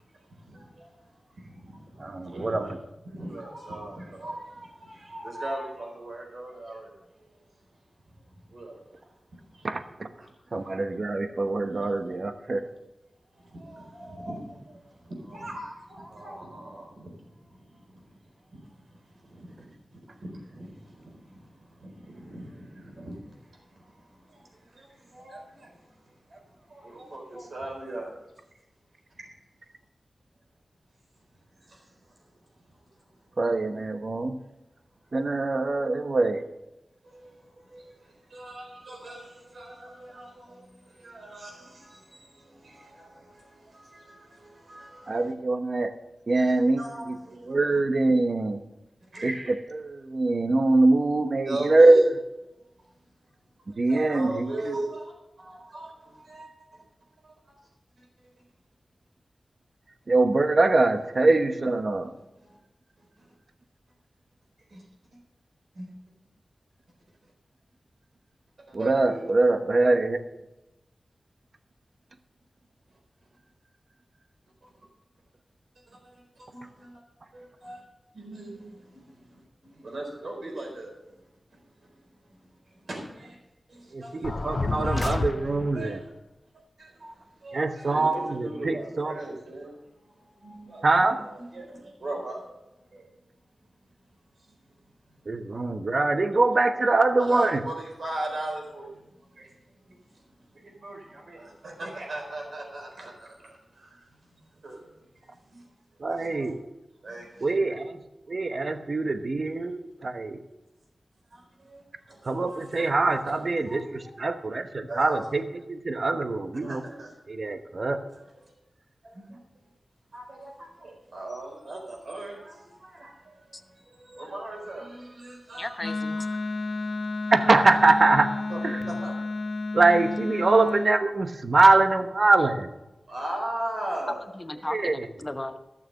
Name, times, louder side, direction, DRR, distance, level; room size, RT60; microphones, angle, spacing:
voice 1, 0.1-2.7 3.0-7.3 8.5-8.8 9.5-9.7 10.2-10.7 11.8-11.9 13.3-18.1 18.5-23.5 23.7-28.1 29.2-29.3 31.7-31.9 37.0-45.3 46.3-47.8 49.1-49.5 51.4-52.0 53.9-56.8 57.2-57.6 58.0-58.1 62.4-62.6 63.0-63.3 64.7-64.8 65.7-65.9 68.7-69.3 74.6-74.7 75.9-77.0 77.3-77.8 78.1-80.9 81.5-81.6 82.3-82.4 82.8-83.4 83.7-85.1 85.7-86.1 86.8-89.8 90.3-92.5 92.9-93.1 94.4-94.5 95.9-96.0 97.2-99.1 99.3-99.6 99.9-100.2 100.5-104.2 104.6-104.9 105.2-105.7 106.0-106.5 107.0-107.5 111.3-113.3 113.7-113.8 114.9-115.3 116.6-117.1 118.4-118.5 119.0-119.4 120.1-125.8 126.1-126.9 128.5-128.6 128.9-129.1 133.1-134.2, right 1 dB, 75° right, -1 dB, 4.1 m, -40 dB
voice 2, 2.0-2.8 9.6-10.1 10.5-12.6 33.4-34.4 35.1-36.4 45.1-45.9 46.3-46.8 47.1-47.2 47.4-48.6 49.2-49.3 49.8-52.1 53.8-54.5 60.1-62.1 68.7-70.2 83.9-86.0 87.5-89.1 90.8-91.3 95.3-97.6 106.0-106.6 107.4-108.0 108.3-110.4 112.2-115.4 115.7-116.8 117.3-118.0 127.3-128.3 128.6-128.8 129.7-132.7 134.7-135.1, right 2 dB, 60° right, 8 dB, 1.0 m, -23 dB
sound 1, 84.2-85.9, left 3 dB, 55° left, 0.4 m, -29 dB
voice 3, 125.5-126.3 131.6-131.7 134.3-135.6, left 1 dB, 25° left, 8 dB, 0.9 m, -36 dB
Wind instrument woodwind instrument, 125.8-131.0, left 3 dB, 70° left, 0.8 m, -31 dB
13.0 x 6.8 x 6.5 m, 0.97 s
cardioid pair, 55°, 0 cm